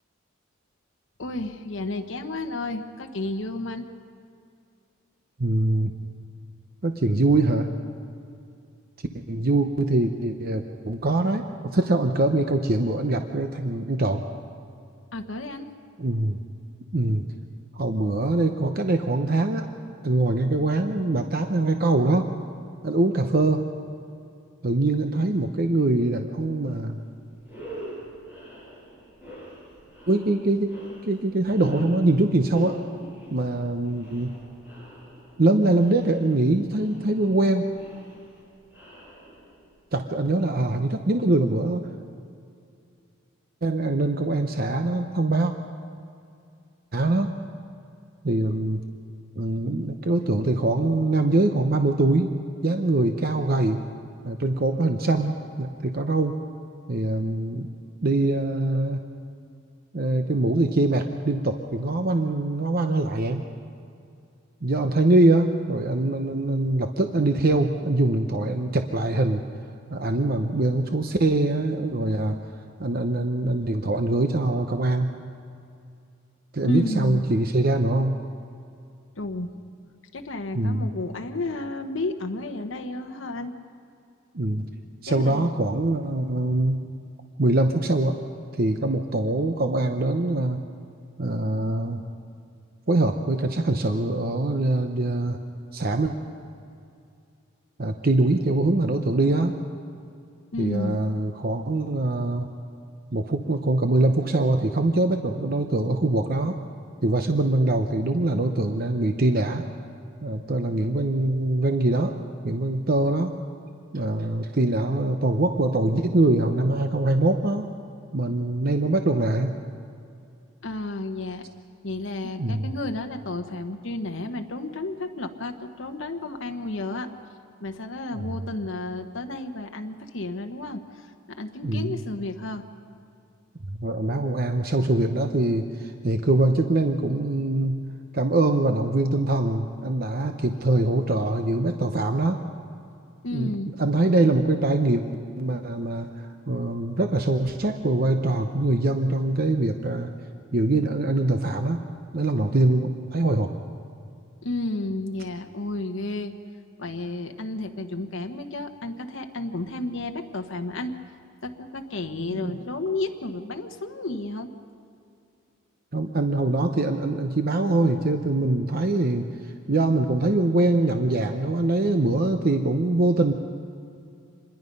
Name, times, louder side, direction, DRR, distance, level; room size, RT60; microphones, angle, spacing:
voice 1, 1.2-3.9 15.1-15.7 76.6-77.2 79.2-79.5 80.1-83.5 85.1-85.5 100.5-101.0 120.6-121.5 121.8-127.1 127.6-132.6 143.2-143.7 154.4-156.3 156.8-160.9 161.4-164.5, left 2 dB, 65° left, 4 dB, 1.2 m, -32 dB
voice 2, 5.4-5.9 6.8-7.7 9.3-14.2 16.0-16.4 16.9-17.2 17.7-19.6 20.0-22.3 22.8-23.6 24.6-27.0 30.1-30.7 31.0-32.8 33.3-34.3 35.4-37.7 39.9-41.9 43.6-45.5 46.9-47.3 48.2-48.8 49.4-52.3 52.6-53.8 54.2-55.3 55.6-56.4 56.9-57.7 58.0-59.0 59.9-63.5 64.6-69.4 69.9-72.4 72.8-75.1 76.5-78.2 80.5-80.9 84.3-84.7 85.0-86.8 87.4-88.1 88.5-90.6 91.2-92.0 92.9-95.4 95.7-96.1 97.8-99.6 100.6-102.5 103.1-106.6 107.0-109.6 110.2-112.2 112.4-113.4 113.9-117.7 118.1-119.6 122.4-122.7 128.1-128.5 131.6-132.0 133.7-137.8 138.1-142.4 143.3-145.0 145.4-150.1 150.5-151.8 152.1-153.5 162.3-162.6 165.9-173.3, right 2 dB, 45° right, 6 dB, 0.8 m, -23 dB
sound 1, 26.9-27.0 27.4-39.7, right 1 dB, 10° right, 7.7 m, -42 dB
26.5 x 21.5 x 5.4 m, 2.5 s
head